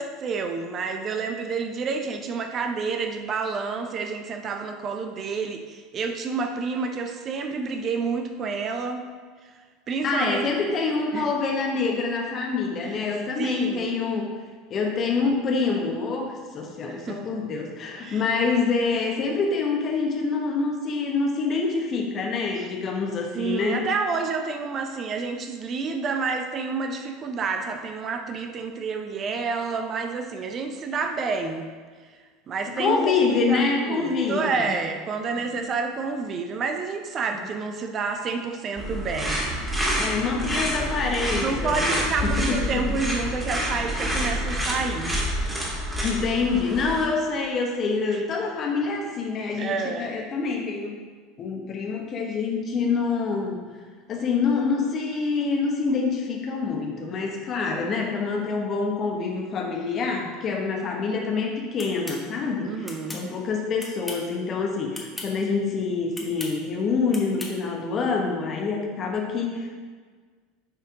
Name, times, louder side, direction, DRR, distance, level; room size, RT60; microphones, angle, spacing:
voice 1, 0.0-9.1 9.9-10.4 11.1-11.3 13.4-13.9 16.9-17.2 18.0-18.4 23.3-31.7 32.5-39.5 40.5-40.6 40.9-41.0 41.4-45.2 48.1-48.2 49.6-50.1 62.6-63.2, right 4 dB, 35° right, 5 dB, 0.6 m, -29 dB
voice 2, 10.0-14.3 14.7-23.9 32.8-34.7 35.4-35.5 39.9-41.8 42.2-43.0 46.0-50.9 51.4-53.6 54.1-62.9 63.1-69.7, left 4 dB, 35° left, 1 dB, 1.2 m, -26 dB
sound 1, 38.8-47.0, equal, 10° right, 1.8 m, -28 dB
sound 2, 61.8-62.2 62.9-63.2 63.8-64.3 64.9-65.3 66.1-66.5 67.1-67.5, left 1 dB, 5° left, 1.3 m, -37 dB
9.1 x 4.4 x 3.6 m, 1.5 s
figure-of-eight pair, 75°, 0 cm